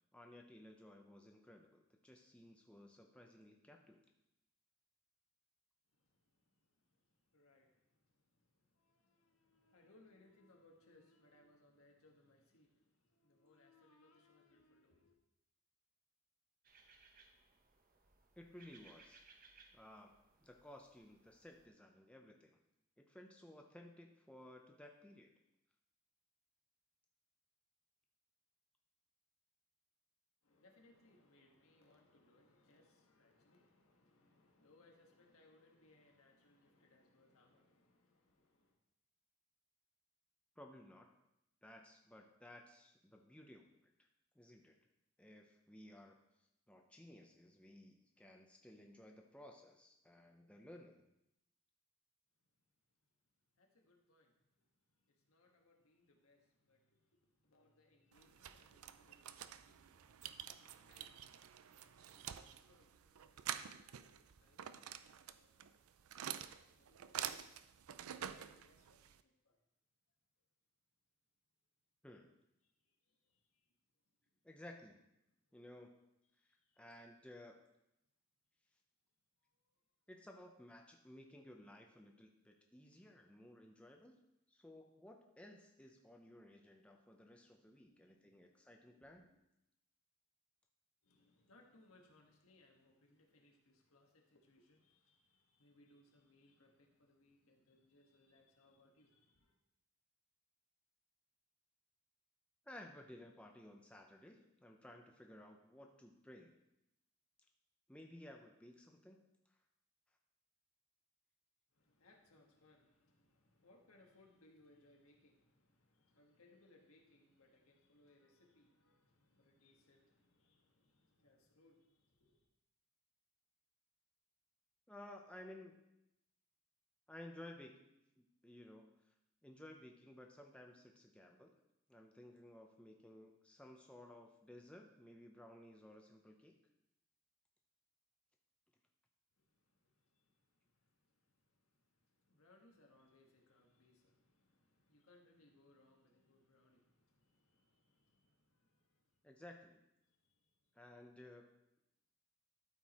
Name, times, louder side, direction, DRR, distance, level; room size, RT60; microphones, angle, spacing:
voice 1, 0.1-4.0 18.4-19.2 19.7-22.6 23.0-25.3 40.6-41.1 41.6-43.7 44.0-44.1 44.3-44.7 45.2-46.2 46.7-51.0 72.0-72.3 74.4-75.0 75.5-75.9 76.4-77.6 80.1-84.2 84.5-89.3 102.7-106.6 107.9-109.2 124.9-125.8 127.1-127.9 128.2-128.9 129.4-131.5 131.9-136.6 149.2-149.8 150.7-151.5, left 1 dB, 5° left, 2 dB, 0.7 m, -57 dB
voice 2, 5.9-15.2 30.4-38.8 53.5-65.9 66.7-67.2 68.1-69.6 70.4-70.5 72.6-73.7 74.2-74.4 75.5-75.6 76.3-76.8 79.4-79.8 82.9-83.0 87.1-88.5 88.8-89.4 91.0-99.6 111.7-122.5 139.3-149.3 150.0-150.8, left 2 dB, 80° left, 2 dB, 1.4 m, -71 dB
sound 1, 16.6-21.7, right 4 dB, 40° right, 0.9 m, -66 dB
sound 2, 58.1-69.2, right 9 dB, 80° right, 0.4 m, -48 dB
12.5 x 4.7 x 4.3 m, 0.84 s
head